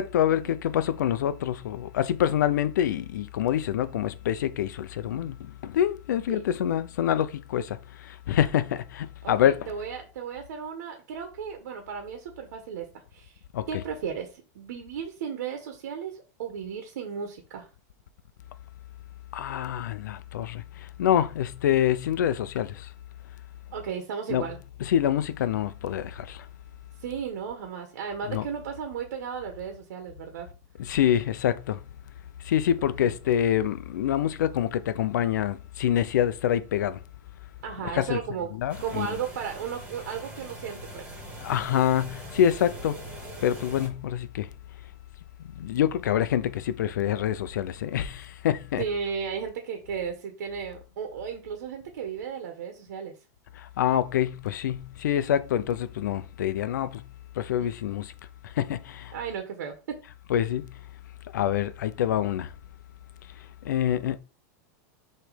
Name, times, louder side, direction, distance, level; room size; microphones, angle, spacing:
voice 1, 0.0-5.4 5.6-7.8 8.1-9.7 13.5-13.6 19.3-20.6 21.0-22.7 24.3-24.5 24.9-26.4 28.3-28.5 30.8-31.8 32.5-37.0 37.9-38.2 38.6-39.1 41.4-43.0 43.4-44.5 45.6-48.8 53.8-57.0 57.4-58.1 58.6-59.1 60.3-60.6 61.3-62.5 63.6-64.2, left 10 dB, 85° left, 0.7 m, -26 dB
voice 2, 9.2-12.8 13.1-13.4 13.7-17.7 23.7-24.6 27.0-30.5 33.0-33.1 37.6-38.5 38.8-41.0 48.8-53.1 59.1-59.7, right 7 dB, 75° right, 1.5 m, -35 dB
sound 1, 38.7-43.9, right 1 dB, 15° right, 2.0 m, -42 dB
6.5 x 3.4 x 5.1 m
supercardioid pair, 160°, 9 cm